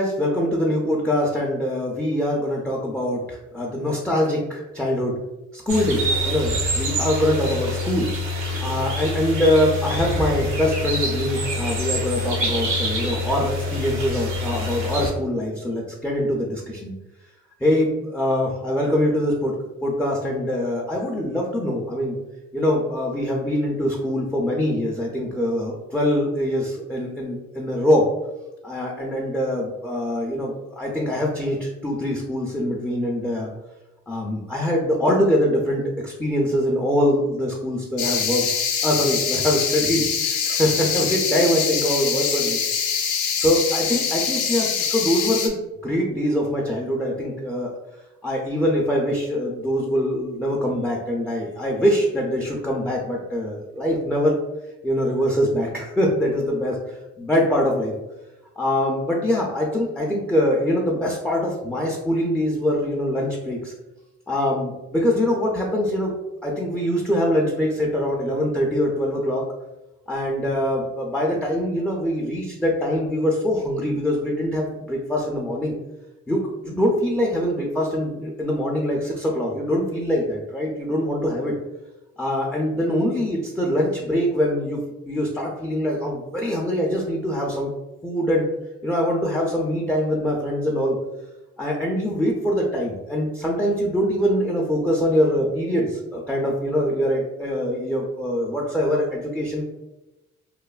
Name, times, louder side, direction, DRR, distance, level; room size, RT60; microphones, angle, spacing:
voice 1, 0.0-5.2 5.5-8.1 8.6-16.9 17.6-19.6 19.8-22.2 22.5-28.1 28.6-33.5 34.1-38.5 38.8-42.6 43.4-47.7 48.2-54.4 54.8-57.9 58.6-63.7 64.3-66.1 66.4-69.4 70.1-75.7 76.3-81.6 82.2-87.7 88.0-88.5 88.8-91.0 91.6-99.6, equal, 5° left, -2 dB, 0.4 m, -23 dB
sound 1, 5.7-15.1, left 1 dB, 85° right, 0.8 m, -26 dB
sound 2, 38.0-45.5, left 6 dB, 85° left, 0.5 m, -24 dB
3.2 x 2.1 x 2.3 m, 1.0 s
cardioid pair, 90°, 30 cm